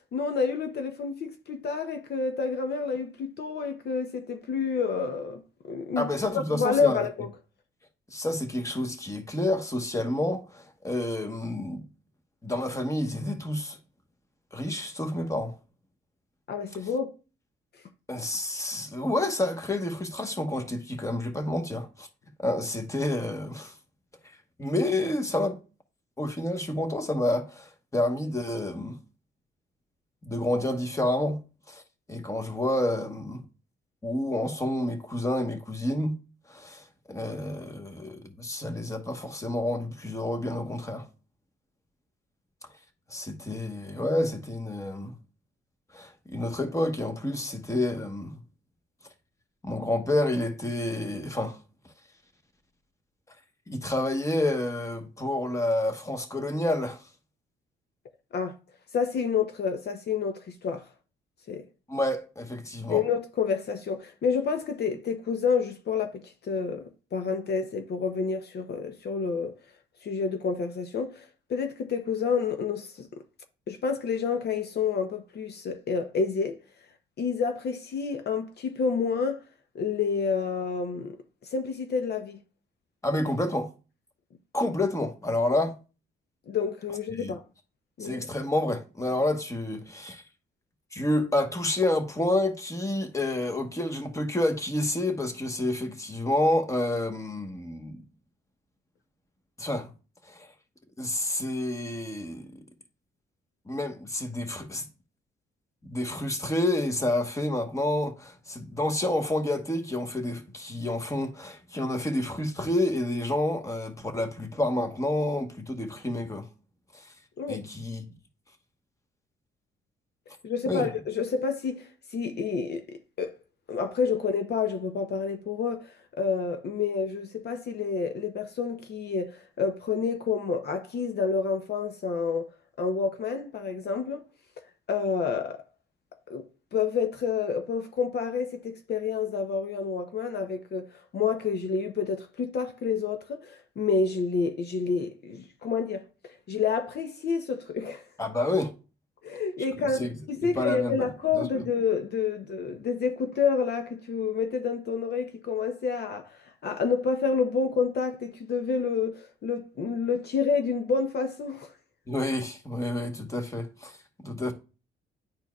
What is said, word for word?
Nous, on a eu le téléphone fixe plus tard et que ta grand-mère l'a eu plus tôt et que c'était plus euh, Ah une ben ça, de toute autre façon, c'est valeur à un- l'époque. ça, c'est quelque chose qui est clair socialement. Euh, dans ma famille, ils étaient tous riches, sauf mes parents. Ah, mais c'est beau. Euh, c'est- Ouais, ça a créé des frustrations quand j'étais petit, quand même, je vais pas te mentir. Hein, c'était... euh, Mais ça m'a... Au final, je suis content, ça m'a permis de, de grandir différemment. Et quand je vois euh, où en sont mes cousins et mes cousines, euh, ça les a pas forcément rendus plus heureux, bien au contraire. C'était ouais, c'était une, euh, une autre époque. Et en plus, c'était euh, mon grand-père, il était, enfin, il travaillait euh, pour la France coloniale. Ah, ça, c'est une autre, ça, c'est une autre histoire. C'est Ouais, c'est une effectivement. autre conversation. Mais je pense que tes, tes cousins, juste pour la petite euh, parenthèse et pour revenir sur, euh, sur le sujet de conversation, peut-être que tes cousins, ne- ne s- je pense que les gens, quand ils sont un peu plus euh, aisés, ils apprécient un petit peu moins les euh, simplicités de la vie. Ah mais complètement. Complètement. Alors là, Donc, euh, je sais c'est pas. c'est Mais extrêmement vrai. Alors là, tu, tu as touché un point qui, euh, auquel je ne peux que acquiescer parce que c'est effectivement... euh, Enfin, c'est... Même, c'est des, fr- des frustrés et ça a fait maintenant c'est d'anciens enfants gâtés qui ont fait des qui en font qui en a fait des frustrés et des gens euh, pour la plupart maintenant plutôt déprimés quoi et oui. qui Je sais pas, oui je sais pas si, si et- et- euh, après je connais pas, je peux pas parler pour eux, euh, mais je sais pas si les, les personnes qui euh, prenaient comme acquise dans leur enfance un, un Walkman, par exemple, euh, peuvent être, euh, peuvent comparer cette expérience d'avoir eu un Walkman avec euh, moi que je l'ai eu peut-être plus tard que les autres, mais je l'ai, je l'ai, comment dire, je l'ai apprécié ce truc. ah bah oui Et je- quand c'est tu c'est sais, quand pas il y la avait la même bien corde sûr de, de- de- des écouteurs là que tu mettais dans ton oreille qui commençait à, à- à ne pas faire le bon contact et tu devais le, le, le tirer d'une bonne façon. oui oui oui tout à fait tout à fait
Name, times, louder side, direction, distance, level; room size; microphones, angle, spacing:
voice 1, 0.1-6.1 6.5-7.3 16.5-17.2 58.3-58.5 58.9-60.8 61.5-61.7 62.9-69.5 70.0-73.1 73.7-76.6 77.2-79.4 79.7-81.2 81.4-82.4 86.5-87.4 88.0-88.3 117.4-117.7 120.4-123.3 123.7-132.5 132.8-134.2 134.9-135.6 136.3-146.0 146.5-148.0 149.2-161.7, left 5 dB, 55° left, 0.7 m, -29 dB
voice 2, 6.0-7.1 8.1-11.8 12.4-13.8 14.5-15.5 18.1-22.1 22.4-23.7 24.6-25.6 26.2-29.0 30.2-31.4 31.7-31.8 32.1-33.4 34.0-36.2 36.5-41.0 43.1-45.1 45.9-48.3 49.6-51.6 53.7-57.0 61.9-63.0 83.0-83.7 84.5-85.7 87.1-87.3 88.0-90.2 90.9-98.0 99.6-99.9 100.3-100.5 101.0-102.5 103.7-104.8 105.8-116.5 116.9-117.1 117.5-118.1 120.7-120.9 148.2-148.7 149.7-150.1 150.4-151.5 162.1-164.5, left 1 dB, 15° left, 1.2 m, -29 dB
10.5 x 4.4 x 2.4 m
cardioid pair, 90°, 20 cm